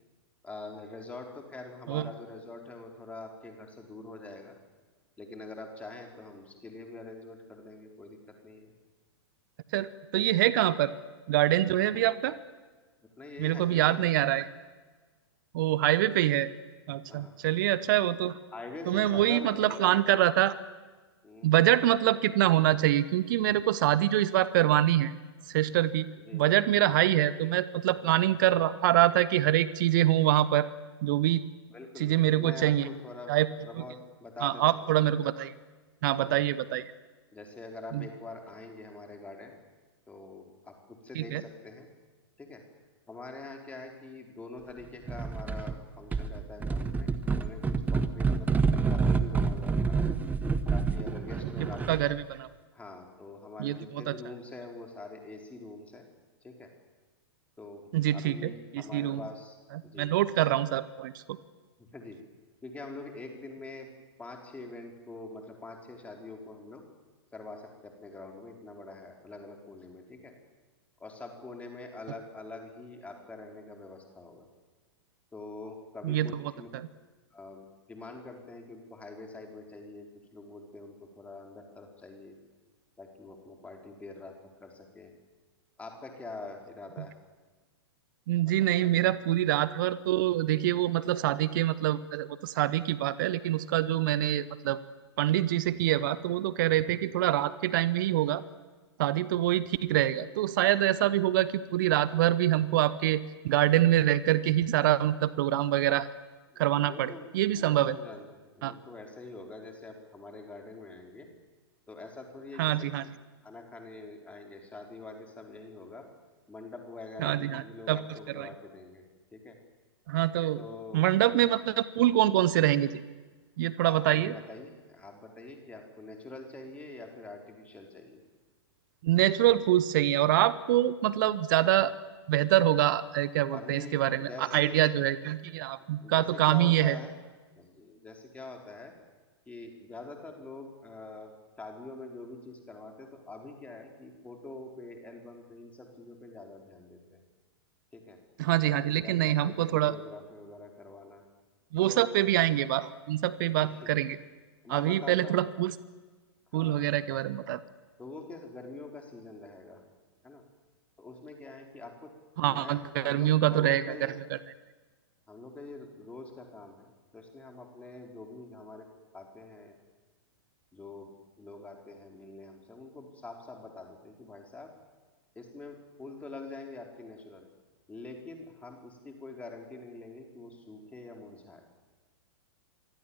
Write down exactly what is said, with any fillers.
Resort तो खैर हमारा जो रिजॉर्ट है वो थोड़ा आपके घर से दूर हो जाएगा, लेकिन अगर आप चाहें तो हम उसके लिए भी अरेंजमेंट कर देंगे, कोई दिक्कत नहीं है। अच्छा, तो ये है कहाँ पर गार्डन जो है अभी आपका? अपना ये मेरे को भी हाईवे पे याद नहीं आ रहा है। वो हाईवे पे ही है। अच्छा, हाँ, चलिए अच्छा है वो तो। हाईवे तो से मैं वही ज्यादा मतलब मतलब। प्लान कर रहा था। हम्म, बजट मतलब कितना होना चाहिए, क्योंकि मेरे को शादी जो इस बार करवानी है सिस्टर की, जी जी। बजट मेरा हाई है, तो मैं मतलब प्लानिंग कर रहा रहा था कि हर एक चीजें हों वहां पर, जो भी बिल्कुल चीजें मेरे बिल्कुल, को मैं चाहिए, आपको थोड़ा चाहे थोड़ा फूलों की। बहुत बता हाँ, देता आप हूँ। थोड़ा मेरे को बताइए। हाँ, बताइए बताइए। जैसे अगर आप एक बार आएंगे हमारे गार्डन, तो आप खुद से ठीक देख है। सकते हैं। ठीक है। हमारे यहाँ क्या है कि दोनों तरीके का हमारा फंक्शन रहता है गार्डन में। हमने कुछ कंक्रीट मतलब पक्का घर भी बना हुआ है हमारा, ताकि अगर गेस्ट ये लोग पक्का आते हैं। घर भी बना हुआ हाँ, तो है। हमारे ये तो जितने बहुत भी अच्छा रूम्स हैं वो सारे एसी रूम्स हैं। ठीक है। तो है। जी ठीक अभी है, इसी हमारे रूम। पास, जी, मैं नोट कर रहा हूँ सब पॉइंट्स को। जी, क्योंकि हम लोग एक दिन में पाँच छः इवेंट को मतलब पाँच छः शादियों को हम लोग करवा सकते हैं अपने ग्राउंड में, इतना बड़ा है, अलग अलग कोने में। ठीक है। और सब कोने में अलग अलग ही आपका रहने का व्यवस्था होगा। तो कभी ये तो कुछ बहुत अच्छा है। लोग डिमांड करते हैं कि उनको हाईवे साइड में चाहिए, कुछ लोग बोलते हैं उनको थोड़ा अंदर तरफ चाहिए, ताकि वो अपना पार्टी देर रात तक कर सकें। आपका क्या इरादा है? जी नहीं, मेरा पूरी रात भर तो देखिए वो मतलब शादी के मतलब वो तो शादी की बात है, लेकिन उसका जो मैंने मतलब पंडित जी से की है बात, तो वो तो कह रहे थे कि थोड़ा रात के टाइम में ही होगा शादी, तो वही ठीक रहेगा। तो शायद ऐसा भी होगा कि पूरी रात भर भी हमको आपके गार्डन में रह करके ही सारा मतलब प्रोग्राम वगैरह करवाना वो पड़े, तो ये भी संभव है। हाँ, वो हाँ। तो ऐसा ही होगा। जैसे आप हमारे गार्डन में आएंगे तो ऐसा थोड़ी है कि हाँ जी, हाँ सिर्फ जी। खाना खाने आएंगे, शादी वादी सब यही होगा। मंडप वगैरह हाँ जी, हाँ भी जी, लोग सब कुछ आपको कर रहे करवा हैं। के देंगे। ठीक है। हाँ, तो तो मंडप में मतलब फूल कौन कौन से रहेंगे जी, ये थोड़ा आप बताइए। बताइए, आप बताइए कि आपको नेचुरल चाहिए या फिर आर्टिफिशियल चाहिए। नेचुरल फूल्स चाहिए, और आपको मतलब ज्यादा बेहतर होगा अ, क्या बोलते हैं अभी इसके बारे में जैसे आइडिया जो है, क्योंकि आपका तो जैसे क्या काम ही ये होता है। है, जी, जैसे क्या होता है कि ज़्यादातर लोग अ, शादियों में जो भी चीज़ करवाते हैं, तो अभी क्या है कि फोटो पे, एल्बम पे, इन सब चीज़ों पे ज़्यादा ध्यान देते हैं। ठीक है। हाँ जी, हाँ जी, लेकिन नहीं, बैकग्राउंड हमको में थोड़ा वीडियोग्राफी वगैरह करवाना। वो तो सब पे भी आएंगे, बात उन सब पे बात ठीक करेंगे। है, मैं अभी पहले बताता थोड़ा हूँ। फूल फूल हाँ, वगैरह के बारे में बता दो। तो वो क्या, गर्मियों का सीजन रहेगा, है ना। तो उसमें क्या है कि आपको, मैं, हाँ, हम गर्मियों लोग का तो हम लोग रहेगा, का ये गर्मी का टाइम। हम लोग का ये रोज का काम है। तो इसलिए हम अपने जो भी हमारे आते हैं, जो लोग आते हैं मिलने हमसे, उनको साफ साफ बता देते हैं कि भाई साहब, इसमें फूल तो लग जाएंगे आपके नेचुरल, लेकिन हम इसकी कोई गारंटी नहीं लेंगे कि वो सूखे या मुरझाए।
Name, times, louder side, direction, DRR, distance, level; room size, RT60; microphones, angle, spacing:
voice 1, 0.4-4.5 5.2-8.2 8.4-8.7 10.2-10.3 13.2-14.1 17.0-17.3 18.5-20.0 21.2-21.5 26.2-26.5 26.8-27.0 31.7-33.4 33.6-34.9 36.2-36.4 37.3-39.5 40.1-41.9 42.4-42.6 43.1-50.1 50.7-52.1 52.7-56.1 56.4-56.7 57.6-59.6 59.8-60.1 61.8-62.2 62.6-63.9 64.2-66.8 67.3-70.3 71.0-74.5 75.3-76.7 77.3-80.1 80.3-82.4 83.0-84.3 84.6-85.1 85.8-87.1 88.4-89.0 106.5-107.3 107.5-108.3 108.5-111.3 111.9-113.1 113.4-116.0 116.5-119.0 119.3-119.6 120.6-121.0 123.8-128.2 133.5-134.8 136.0-137.1 137.5-138.9 139.5-147.2 147.9-148.2 148.6-151.2 151.8-152.1 153.6-153.9 154.6-155.5 156.5-156.9 158.0-159.8 160.2-160.4 161.0-162.1 162.4-164.2 165.3-168.9 169.1-169.8 170.7-174.7 175.3-177.5 177.9-181.7, left 3 dB, 10° left, 2 dB, 4.5 m, -45 dB
voice 2, 10.1-10.9 11.3-12.4 13.4-14.5 15.5-16.5 16.9-18.4 18.9-20.6 21.4-25.1 25.5-26.1 26.3-30.7 31.0-31.4 32.0-32.9 33.3-33.5 34.4-35.5 36.0-36.8 37.9-38.1 41.1-41.4 51.6-52.5 53.6-54.1 57.9-59.2 60.0-61.4 76.0-76.3 76.7-76.9 88.3-94.8 95.2-98.4 99.0-106.1 106.6-108.0 108.6-108.7 112.6-113.0 117.2-118.0 118.4-118.5 120.1-120.6 120.9-123.0 123.6-124.3 129.0-131.9 132.3-137.0 148.4-149.9 151.7-154.2 154.7-155.7 156.5-157.6 162.4-164.4, right 13 dB, 50° right, 17 dB, 1.1 m, -25 dB
sound 1, 45.1-45.8 46.1-52.1, right 4 dB, 10° right, 1.3 m, -28 dB
26.5 x 24.0 x 7.3 m, 1.3 s
figure-of-eight pair, 105°, 14 cm